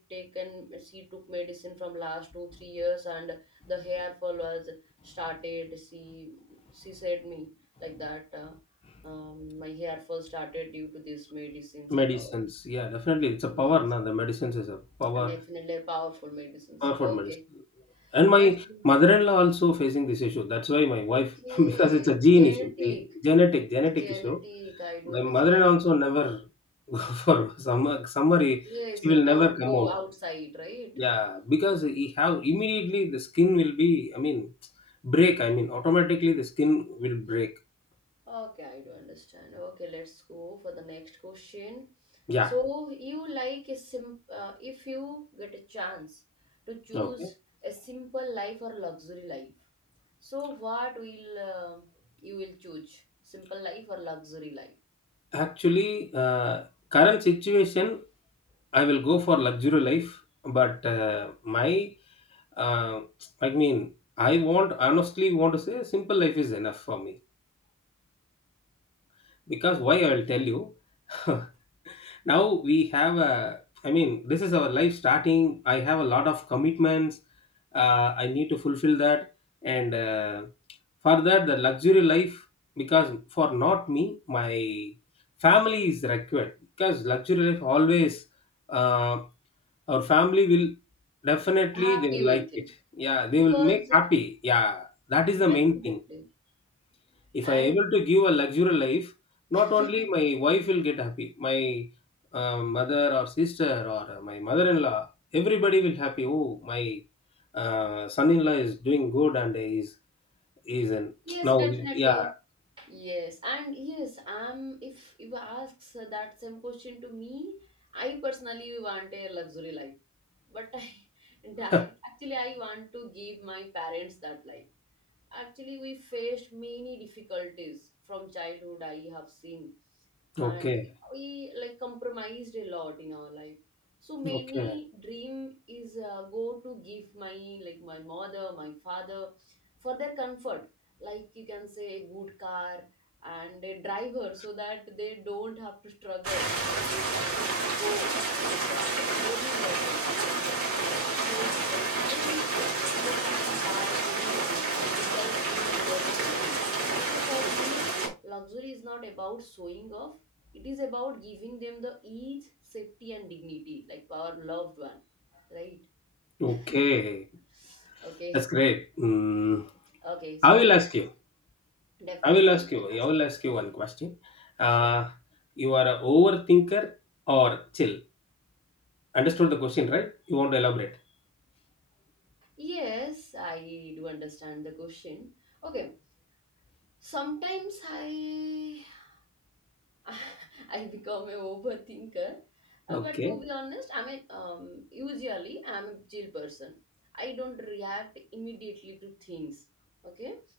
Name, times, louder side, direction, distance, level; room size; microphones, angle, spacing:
voice 1, 0.0-4.8 5.0-7.5 7.8-8.6 9.0-12.3 13.5-13.9 15.1-17.4 17.9-18.8 21.1-23.1 23.8-25.8 28.6-31.0 38.3-41.9 42.4-46.2 46.7-47.3 47.6-49.5 50.2-51.9 52.2-54.7 91.7-92.7 93.4-93.9 95.3-96.2 97.4-97.8 99.5-100.1 111.2-112.3 112.8-117.6 117.9-120.0 120.5-121.8 122.2-124.6 125.3-129.7 130.4-130.8 131.0-133.6 134.0-139.5 139.8-140.6 141.0-142.9 143.2-146.5 146.8-148.1 148.4-150.2 150.7-154.7 154.9-156.6 157.0-157.9 158.2-160.1 160.5-165.0 165.3-165.8 166.5-166.8 167.5-168.4 170.0-170.7 172.0-173.3 174.7-175.0 182.6-185.3 185.6-185.9 187.0-189.2 190.0-196.7 197.1-199.6 200.0-200.4, left 1 dB, 25° right, 2.5 m, -38 dB
voice 2, 11.9-15.3 16.8-17.3 18.1-22.9 23.2-24.4 25.1-26.4 26.9-28.6 29.0-29.9 31.0-34.5 35.0-37.5 42.3-42.5 46.9-47.3 55.3-58.0 58.7-60.2 60.4-61.9 62.6-63.1 63.4-63.9 64.2-67.2 69.5-70.7 71.1-71.5 71.9-77.2 77.7-79.3 79.6-80.5 81.0-82.4 82.8-84.9 85.4-86.5 86.8-88.2 88.7-89.3 89.9-90.7 91.2-92.4 93.0-96.0 97.3-99.1 99.5-101.9 102.3-105.1 105.3-107.0 107.5-109.9 110.7-111.1 111.4-112.3 121.7-121.8 130.4-130.8 134.2-134.7 166.4-167.2 168.3-169.7 170.4-171.1 172.2-174.1 174.6-175.1 175.6-176.9 177.3-178.0 179.1-181.0 192.9-193.4, left 4 dB, 25° left, 0.4 m, -24 dB
sound 1, 146.2-158.1, right 3 dB, 70° right, 2.9 m, -29 dB
7.1 x 6.8 x 2.5 m
head